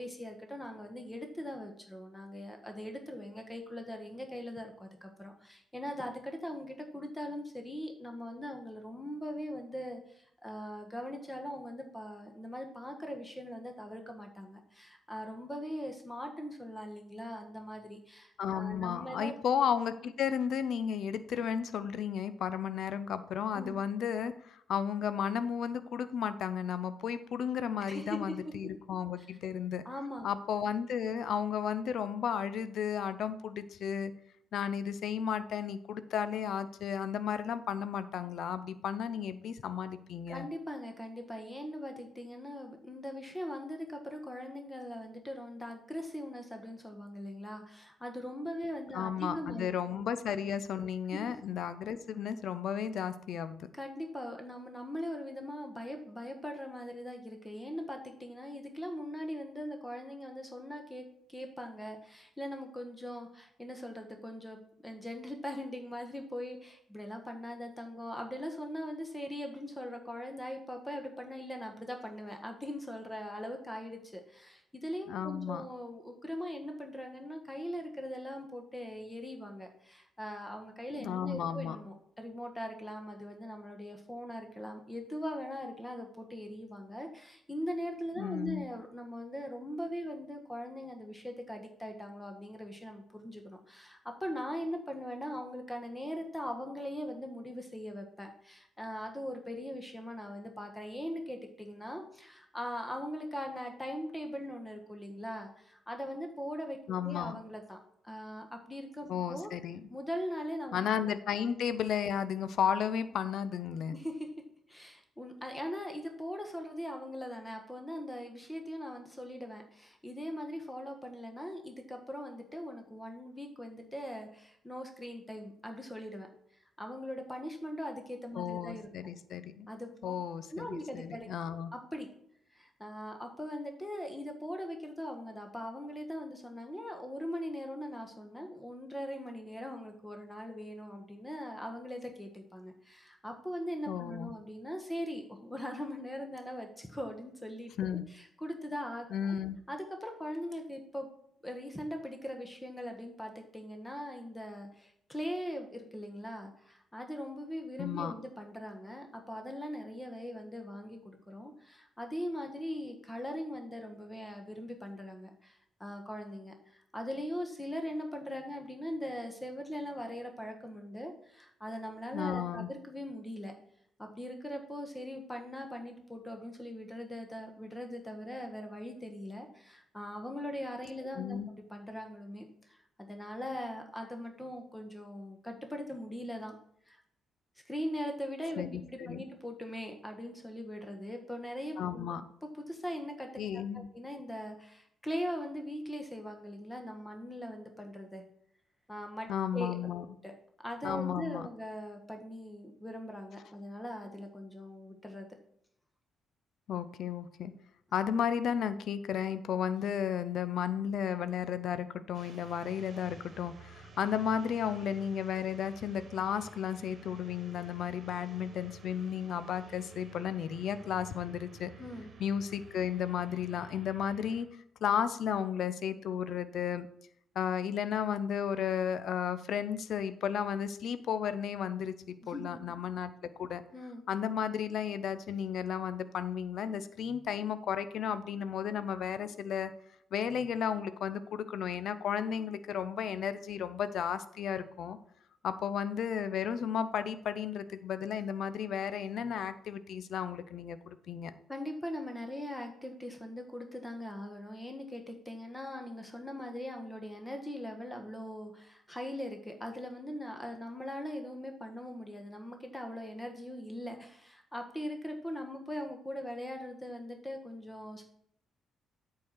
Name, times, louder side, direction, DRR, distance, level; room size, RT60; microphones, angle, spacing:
voice 1, 0.0-19.3 23.5-23.8 27.9-28.5 29.8-30.3 40.3-49.7 51.1-51.2 53.7-107.8 108.0-109.5 109.9-110.8 113.9-114.3 114.7-126.3 126.8-128.9 129.7-130.1 130.5-131.3 131.7-132.1 132.5-147.7 148.1-149.4 149.7-151.1 151.4-173.5 174.0-181.4 181.7-186.6 186.9-187.0 187.7-192.2 192.4-193.3 193.5-198.2 198.9-199.3 199.5-199.7 200.2-200.3 200.6-205.3 221.8-222.1 232.2-232.6 233.7-234.0 251.5-268.0, equal, 10° left, 4 dB, 1.5 m, -41 dB
voice 2, 18.4-29.8 30.2-34.1 34.5-40.5 48.9-53.7 75.1-75.6 81.0-81.8 88.2-88.6 106.9-107.4 109.1-109.9 110.7-113.9 128.4-129.7 130.0-131.7 143.9-144.3 147.8-148.0 149.1-149.6 157.8-158.1 172.1-172.7 181.1-181.5 188.6-189.2 191.8-192.2 193.4-193.9 199.3-200.0 200.8-201.5 206.7-207.5 207.9-221.7 222.2-224.5 224.8-226.9 227.4-233.6 234.1-239.7 240.1-245.0 245.4-251.3, left 8 dB, 60° left, 13 dB, 0.5 m, -34 dB
sound 1, 212.1-224.5, right 3 dB, 45° right, 1.4 m, -53 dB
8.5 x 4.8 x 5.9 m, 0.69 s
figure-of-eight pair, 40°, 0 cm